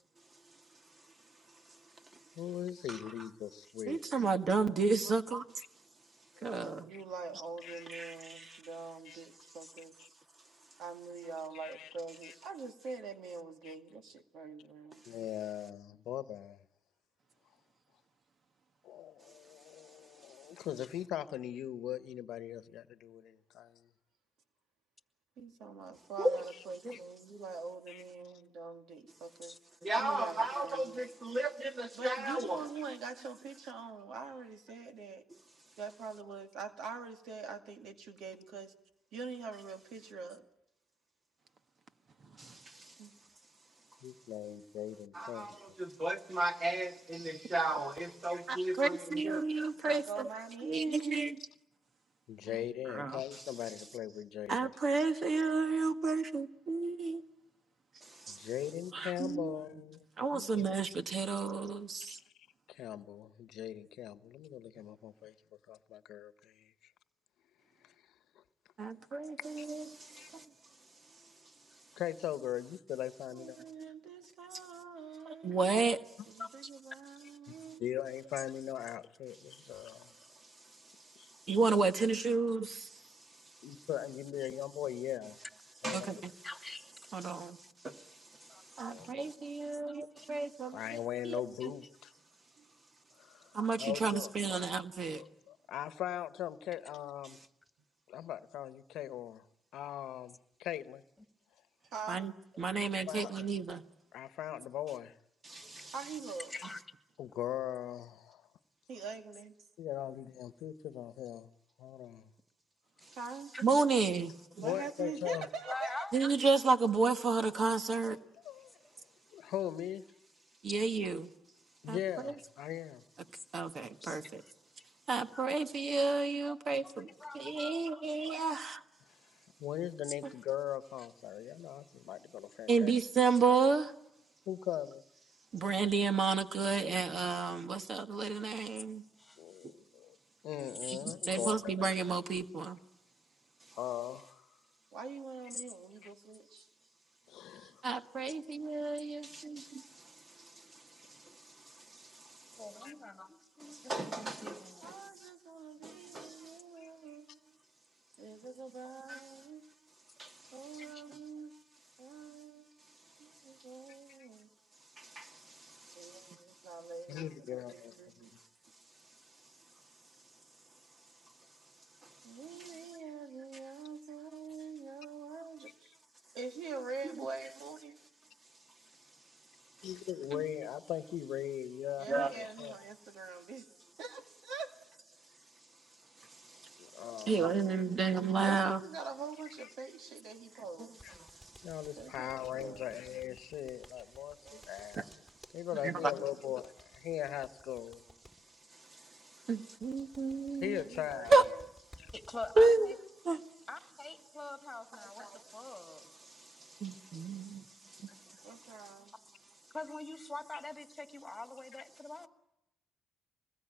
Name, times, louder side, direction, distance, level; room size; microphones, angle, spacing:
voice 1, 2.4-4.0 5.0-5.2 7.6-7.9 9.1-9.2 10.0-10.1 11.5-11.9 12.2-12.3 13.6-13.7 15.0-16.6 18.8-23.9 26.9-27.0 27.9-28.0 44.0-45.5 52.3-54.6 58.3-60.0 60.3-60.7 62.0-62.2 62.7-65.3 65.7-66.7 67.8-67.9 68.3-68.4 69.6-69.7 70.1-70.3 72.0-73.6 77.8-80.1 81.2-81.3 83.6-85.4 85.8-86.1 88.9-89.1 90.7-92.1 93.2-93.5 93.8-94.6 95.2-97.4 98.1-99.4 99.7-101.0 103.1-103.3 104.1-105.1 106.6-106.7 107.2-108.5 109.8-111.5 111.8-112.3 114.6-115.5 118.1-118.2 118.4-118.7 119.3-120.0 121.8-123.0 129.6-132.9 134.5-135.0 139.4-140.2 140.4-141.9 143.8-144.4 146.0-146.1 147.3-147.8 152.8-152.9 156.8-156.9 164.2-164.3 167.1-168.0 179.8-182.8 186.8-187.5 189.6-189.7 191.0-191.1 191.6-195.1 195.5-198.0 200.6-201.4 202.0-202.1 208.1-208.2, left 12 dB, 85° left, 1.0 m, -40 dB
voice 2, 3.9-5.4 6.4-6.9 47.2-47.3 48.5-50.3 50.6-51.4 52.9-53.2 54.5-57.2 58.3-58.4 58.9-59.6 60.2-62.2 68.8-69.9 75.3-76.0 81.5-82.9 85.9-86.3 87.1-87.6 88.8-90.8 91.3-91.4 93.5-95.2 102.1-102.3 102.6-103.8 113.6-114.3 116.1-118.2 120.6-121.3 121.9-122.0 123.5-124.4 125.1-127.1 127.3-128.8 132.7-133.9 135.5-139.0 141.3-142.8 147.8-149.8 180.3-180.4 182.1-182.3 187.3-188.8 195.0-195.1 195.8-196.0 199.5-200.8 201.3-201.4 202.6-202.9 203.2-203.4 206.8-207.6, right 4 dB, 50° right, 1.5 m, -31 dB
voice 3, 6.8-9.9 10.8-15.0 25.4-29.5 29.9-31.0 32.0-35.2 35.8-38.7 39.1-40.4 43.0-43.1 49.9-51.3 73.3-75.6 76.3-77.8 92.6-92.7 101.9-102.2 105.9-106.5 108.9-109.5 113.2-113.5 114.6-116.0 144.9-146.7 154.8-157.4 158.2-159.8 160.5-161.5 162.0-162.7 163.2-164.5 166.0-168.3 172.2-175.9 176.3-178.0 182.0-183.7 184.0-184.7 187.4-188.0 188.4-190.9 192.0-192.9 195.8-196.4 200.7-201.7 208.4-209.1, right 5 dB, 80° right, 2.3 m, -45 dB
voice 4, 7.9-8.6 26.2-26.4 26.8-27.0 29.8-32.6 42.4-42.9 45.1-49.7 58.0-58.5 69.9-70.4 85.8-86.1 87.3-87.4 87.8-88.1 88.4-88.5 88.8-89.3 90.2-90.3 105.4-105.9 149.2-150.2 150.5-150.8 151.1-151.3 151.7-152.6 153.7-154.6 155.8-156.5 159.1-159.2 160.2-160.4 165.0-166.3 172.0-172.1 172.6-172.8 186.3-187.0 190.8-190.9 191.2-191.7 194.5-194.7 198.9-199.1 205.2-205.3 206.3-207.3 207.8-208.0 208.6-208.7, right 1 dB, 35° right, 2.1 m, -39 dB
voice 5, 86.4-87.1 88.5-88.6 89.9-90.3 93.6-93.7 102.5-103.5 105.6-105.7 106.5-106.8 115.6-116.2 124.0-124.5 125.3-125.4 126.5-128.0 130.1-130.2 139.2-139.7 140.8-141.5 145.5-145.6 152.5-154.9 160.7-161.0 202.1-203.0 203.7-206.0 209.7-212.3, left 2 dB, 15° left, 2.7 m, -45 dB
sound 1, 191.0-195.5 196.6-198.3 199.8-202.7, left 1 dB, 10° right, 5.2 m, -56 dB
25.0 x 21.0 x 9.0 m
cardioid pair, 90°, 0 cm